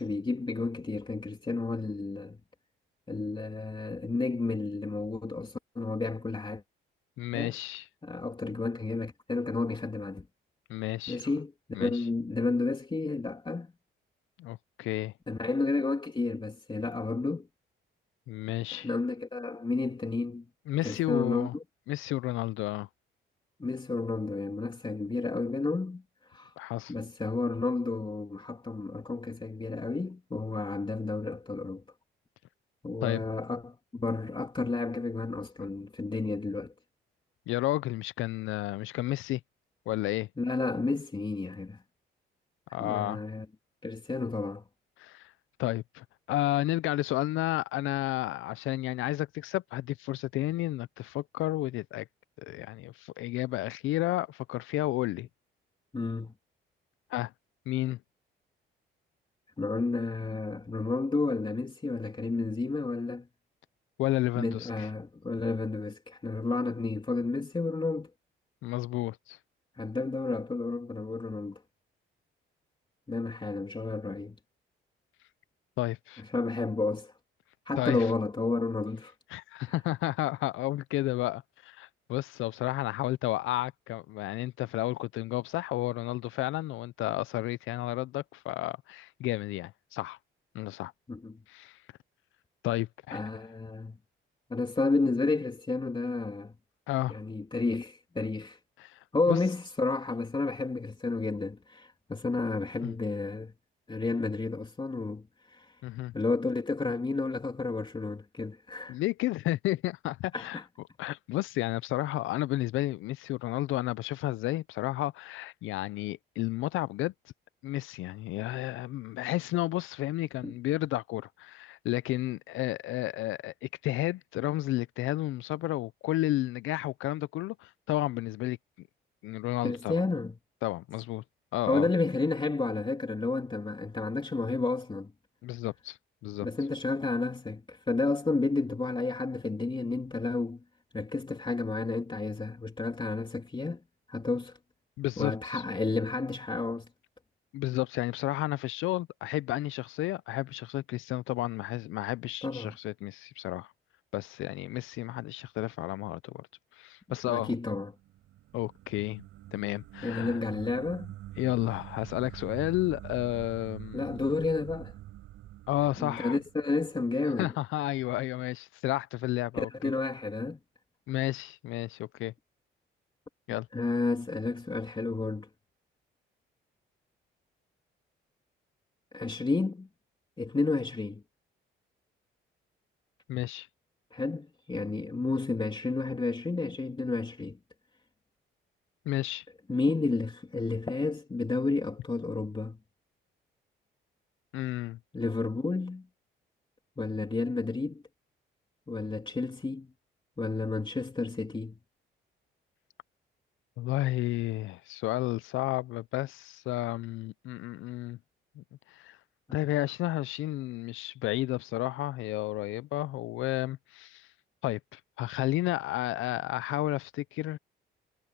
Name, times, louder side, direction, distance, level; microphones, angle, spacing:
voice 1, 0.0-2.4 3.1-6.6 7.3-7.6 8.0-10.2 11.1-13.7 15.3-17.5 18.7-20.5 20.8-21.6 23.6-26.5 26.9-31.8 32.8-36.7 40.4-41.8 42.8-43.5 43.8-44.6 55.9-56.3 59.6-63.3 64.3-68.1 69.8-71.6 73.1-74.4 76.2-77.1 77.7-79.1 91.1-91.4 93.1-94.0 94.5-96.6 97.1-98.6 99.1-103.5 103.9-105.8 106.1-109.0 110.3-110.6 120.4-120.5 129.6-130.4 131.7-135.1 136.4-140.6 140.9-143.8 144.1-144.6 145.2-146.9 152.4-152.8 157.1-157.9 160.0-161.1 163.9-164.9 166.0-167.5 169.5-170.6 173.7-175.5 179.1-179.9 180.4-181.2 184.1-187.6 189.7-192.8 195.1-196.1 197.0-198.0 198.9-199.9 200.4-201.8, left 3 dB, 25° left, 3.1 m, -31 dB
voice 2, 7.2-7.8 10.7-11.2 11.7-11.9 14.4-15.1 18.3-18.9 20.7-21.5 21.9-22.9 26.6-26.9 33.0-33.2 37.5-39.4 39.9-40.3 42.7-43.2 45.0-45.3 45.6-52.1 52.4-55.3 57.1-57.3 57.7-58.0 64.0-64.9 68.6-69.4 75.8-76.2 77.8-78.0 79.3-90.2 90.5-90.9 91.5-91.8 92.6-93.2 96.9-97.2 98.8-99.0 99.3-99.4 102.8-102.9 105.8-106.1 108.9-110.6 111.0-117.1 117.6-128.6 129.2-130.0 130.6-131.2 131.5-131.9 135.4-136.0 136.2-136.5 145.0-145.3 147.5-153.7 154.1-156.5 156.8-157.5 158.5-159.2 159.5-160.4 161.4-164.3 165.7-166.4 167.4-169.7 171.1-172.3 173.5-173.7 183.3-183.7 189.1-189.4 194.5-195.0 203.8-208.2 208.6-208.7 208.9-209.2 209.5-214.3 214.6-217.6, left 16 dB, 85° left, 0.6 m, -32 dB
sound 1, 157.8-167.1, right 14 dB, 90° right, 4.9 m, -46 dB
cardioid pair, 90°, 20 cm